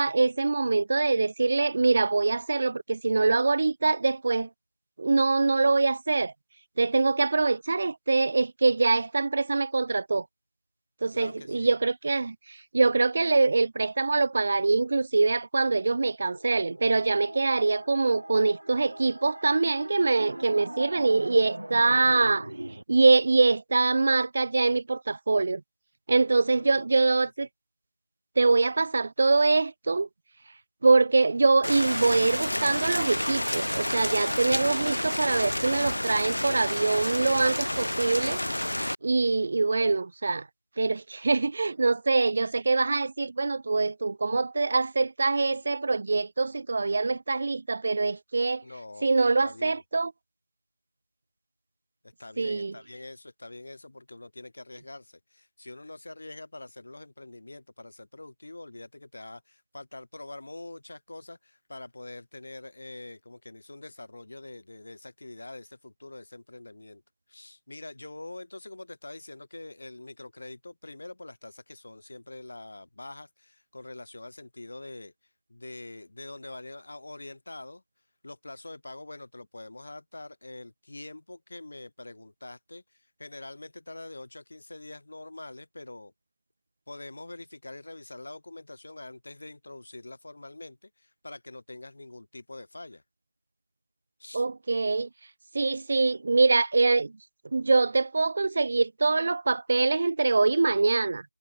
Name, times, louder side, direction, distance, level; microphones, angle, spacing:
voice 1, 0.0-4.5 5.0-6.3 6.8-10.3 11.0-22.5 22.9-25.6 26.1-27.5 28.4-30.1 30.8-38.4 39.0-40.5 40.8-48.6 49.0-50.1 52.4-52.7 94.3-95.1 95.5-97.1 97.5-101.2, right 3 dB, 30° right, 0.4 m, -24 dB
voice 2, 11.1-11.7 26.6-27.3 48.6-49.8 52.0-67.0 67.3-86.1 86.9-93.0 94.2-94.5, left 2 dB, 45° left, 5.0 m, -44 dB
sound 1, 16.3-22.8, right 1 dB, 75° right, 2.5 m, -41 dB
Rain, 31.6-39.0, left 1 dB, 85° left, 1.2 m, -29 dB
figure-of-eight pair, 175°, 0 cm